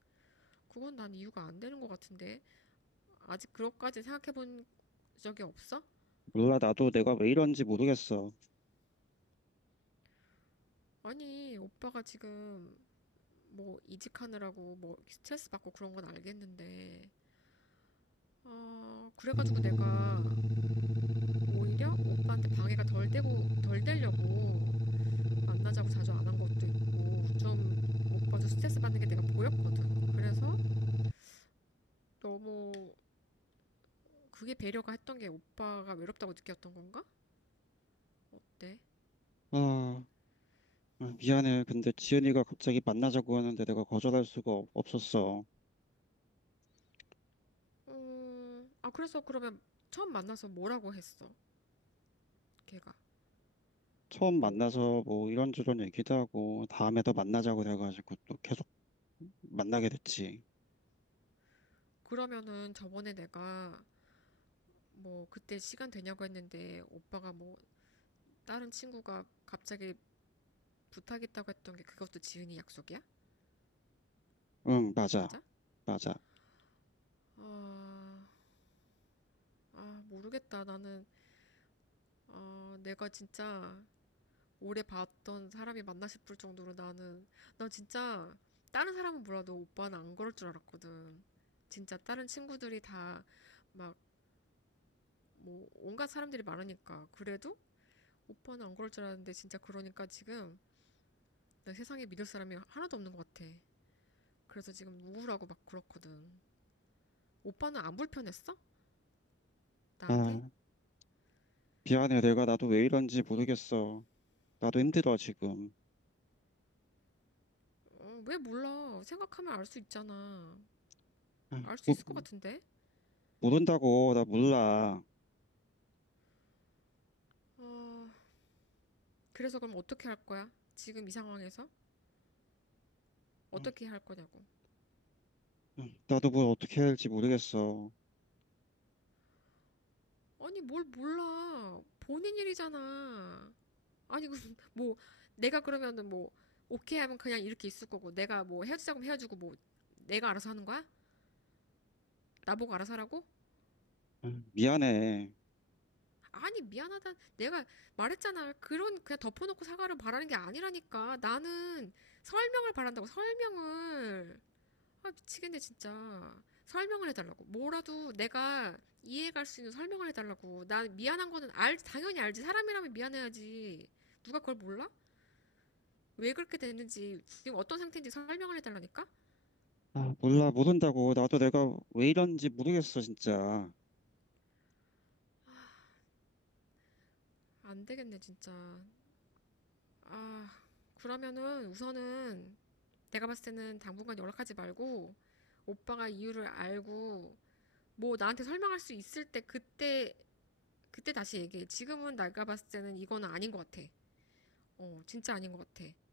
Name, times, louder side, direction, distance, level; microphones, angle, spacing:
voice 1, 0.7-2.6 3.2-4.6 5.2-5.9 11.0-12.8 13.4-17.1 18.4-20.4 21.5-27.8 28.1-30.6 31.1-31.5 32.2-32.9 34.1-37.1 38.6-38.8 47.9-49.6 49.9-51.3 52.7-52.9 54.4-54.6 62.1-63.8 64.9-67.6 68.5-70.0 70.9-73.0 75.2-75.4 77.4-78.3 79.7-81.1 82.3-83.9 84.6-88.4 88.7-91.2 91.7-93.9 95.4-97.6 98.4-100.6 101.7-103.6 104.5-106.4 107.4-108.6 110.0-110.4 117.9-120.7 121.6-122.0 122.3-122.6 127.6-128.2 129.3-130.5 130.8-131.7 133.5-134.5 140.4-143.5 144.1-146.3 146.7-149.6 150.0-150.9 152.5-153.3 156.3-164.4 165.0-166.4 166.7-173.9 174.2-174.9 176.2-179.1 185.5-185.9 187.6-189.0 190.1-190.7 191.0-192.6 193.1-195.1 195.7-197.4 198.0-200.2 200.9-203.9 204.8-205.9, left 2 dB, 70° left, 5.1 m, -41 dB
voice 2, 6.3-8.3 39.5-40.0 41.0-45.4 54.1-58.6 59.2-60.4 74.6-75.3 75.9-76.2 110.1-110.5 111.8-114.0 114.6-115.7 121.5-122.2 123.4-125.0 135.8-137.9 154.2-155.3 179.9-183.7, left 1 dB, 40° left, 1.6 m, -31 dB
sound 1, 19.3-31.1, equal, 20° left, 1.4 m, -32 dB
head